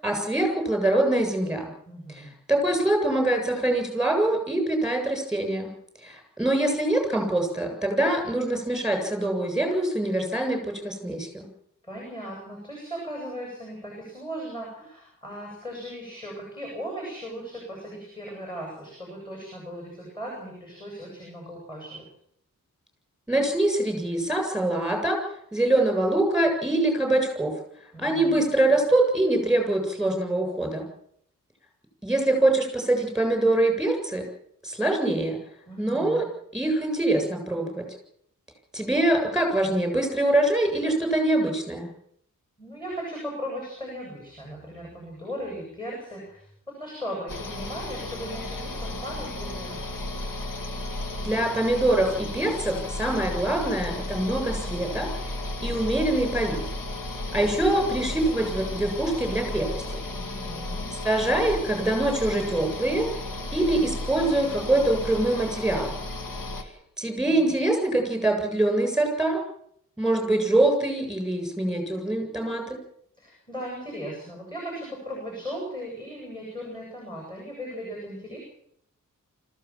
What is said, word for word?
а сверху плодородная земля. Такой слой помогает сохранить влагу и питает растения. Но если нет компоста, тогда нужно смешать садовую землю с универсальной почвосмесью. Понятно. То есть, оказывается, не так и сложно. А скажи еще, какие овощи лучше посадить в первый раз, и чтобы точно был результат, не пришлось очень много ухаживать? Начни с редиса, салата, зеленого лука или кабачков. Они Мгм. быстро растут и не требуют сложного ухода. Если хочешь посадить помидоры и перцы, сложнее, Мгм. но их интересно пробовать. Тебе как важнее, быстрый урожай или что-то необычное? Ну, я хочу попробовать что-то необычное, например, помидоры или перцы. Вот на что обратить внимание, чтобы не ошибиться в самый первый раз. Для помидоров и перцев самое главное– это много света и умеренный полив. А еще прищипывать вер- верхушки для крепости. Мгм. Сажай их, когда ночи уже теплые, или используй какой-то укрывной материал. Тебе интересны какие-то определенные сорта? Может быть, желтые или с миниатюрными томаты? Да, интересно. Вот я хочу попробовать желтые или миниатюрные томаты. Они выглядят интересно.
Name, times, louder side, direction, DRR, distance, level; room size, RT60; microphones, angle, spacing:
voice 1, 0.0-1.7 2.1-5.7 6.0-11.5 23.3-25.2 25.5-27.5 28.0-30.9 32.0-34.2 34.6-35.4 35.8-36.3 36.5-37.8 38.7-41.9 51.2-55.1 55.6-56.6 57.3-60.0 61.0-63.1 63.5-66.0 66.6-66.7 67.0-69.4 70.0-72.8, right 1 dB, ahead, 3 dB, 7.5 m, -24 dB
voice 2, 1.9-2.3 11.8-22.1 27.9-28.4 35.7-36.2 42.6-50.0 60.1-60.9 67.2-67.5 73.2-78.4, equal, 15° left, -1 dB, 7.9 m, -37 dB
sound 1, 47.3-66.6, left 2 dB, 75° left, 2.7 m, -34 dB
25.5 x 15.5 x 7.4 m, 0.71 s
wide cardioid pair, 160°, 33 cm